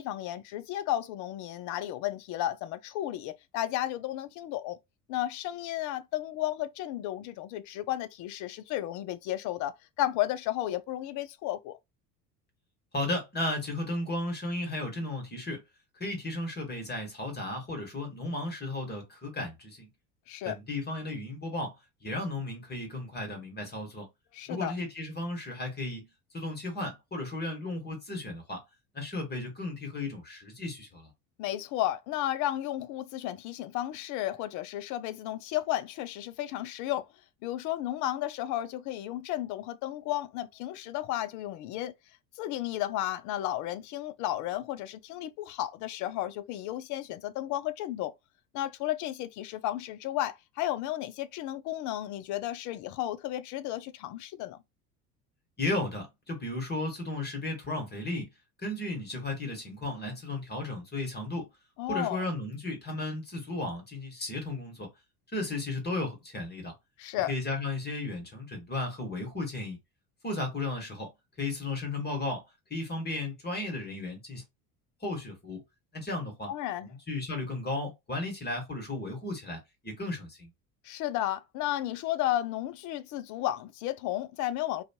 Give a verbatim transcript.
方言直接告诉农民哪里有问题了，怎么处理，大家就都能听懂。那声音啊、灯光和震动这种最直观的提示是最容易被接受的，干活的时候也不容易被错过。好的，那结合灯光、声音还有震动的提示，可以提升设备在嘈杂或者说农忙时候的可感知性。是本地方言的语音播报也让农民可以更快的明白操作。如果这是的，些提示方式还可以自动切换，或者说让用户自选的话，那设备就更贴合一种实际需求了。没错儿。那让用户自选提醒方式，或者是设备自动切换，确实是非常实用。比如说农忙的时候就可以用震动和灯光，那平时的话就用语音。自定义的话，那老人听老人或者是听力不好的时候，就可以优先选择灯光和震动。那除了这些提示方式之外，还有没有哪些智能功能你觉得是以后特别值得去尝试的呢？也有的，就比如说自动识别土壤肥力，根据你这块地的情况来自动调整作业强度，或者说哦，让农具它们自组网进行协同工作，这些其实都有潜力的。还可是。以加上一些远程诊断和维护建议，复杂故障的时候可以自动生成报告，可以方便专业的人员进行后续的服务。那这样的话，当然。农具效率更高，管理起来或者说维护起来也更省心。是的，那你说的农具自组网协同，在没有网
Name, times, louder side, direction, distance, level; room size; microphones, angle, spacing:
voice 1, 0.0-4.8 5.1-11.8 20.3-20.6 24.3-24.7 31.4-37.1 37.4-41.9 42.4-48.1 48.5-54.6 61.8-62.2 67.0-67.3 76.5-76.9 80.8-84.8, left 13 dB, 40° left, 0.4 m, -33 dB
voice 2, 12.9-15.6 16.0-19.9 20.4-21.7 22.0-24.1 24.5-26.1 26.3-28.6 28.9-31.1 55.6-58.3 58.6-61.5 61.9-64.9 65.3-66.7 67.3-69.8 70.2-71.1 71.4-72.4 72.7-74.4 75.0-75.6 75.9-76.5 76.8-80.5, left 2 dB, 20° left, 1.3 m, -34 dB
2.5 x 2.3 x 2.7 m
hypercardioid pair, 70°, 47 cm